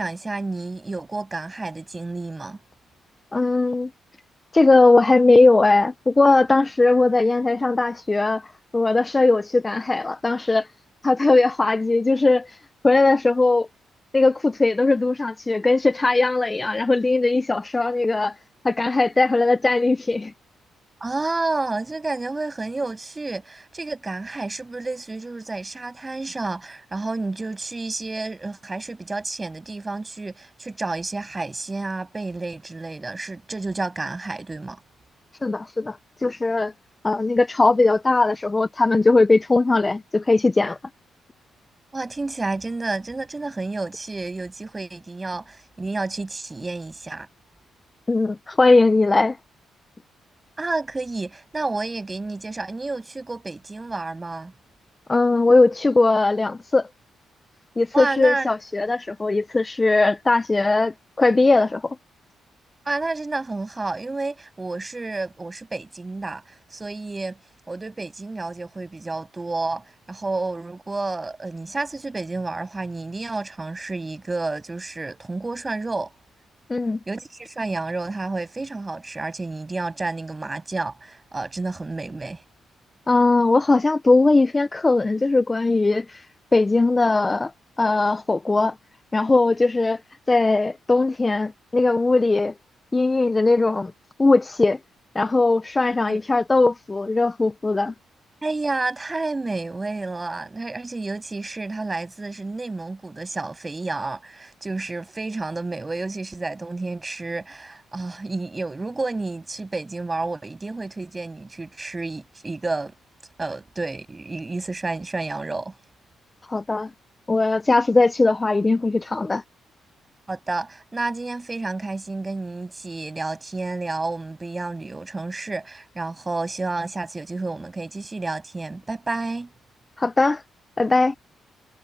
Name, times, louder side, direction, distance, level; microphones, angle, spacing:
voice 1, 0.0-2.6 21.0-34.8 41.9-47.3 50.6-54.5 57.9-58.5 62.8-66.4 66.7-67.4 67.7-76.1 77.1-82.4 96.1-96.2 98.4-112.9 113.4-115.7 120.3-129.5, right 3 dB, 20° right, 7.4 m, -30 dB
voice 2, 3.3-3.9 4.5-10.7 11.0-12.6 12.8-13.7 14.1-18.4 18.6-20.3 35.4-36.7 37.0-40.8 48.1-49.4 55.1-56.9 57.8-62.0 76.7-77.0 83.1-86.3 86.5-87.5 87.8-88.8 89.1-90.0 90.3-92.5 92.9-93.9 94.2-94.8 95.1-97.9 116.5-116.9 117.3-119.4 130.0-130.4 130.8-131.1, left 3 dB, 20° left, 0.6 m, -19 dB
cardioid pair, 130°, 0 cm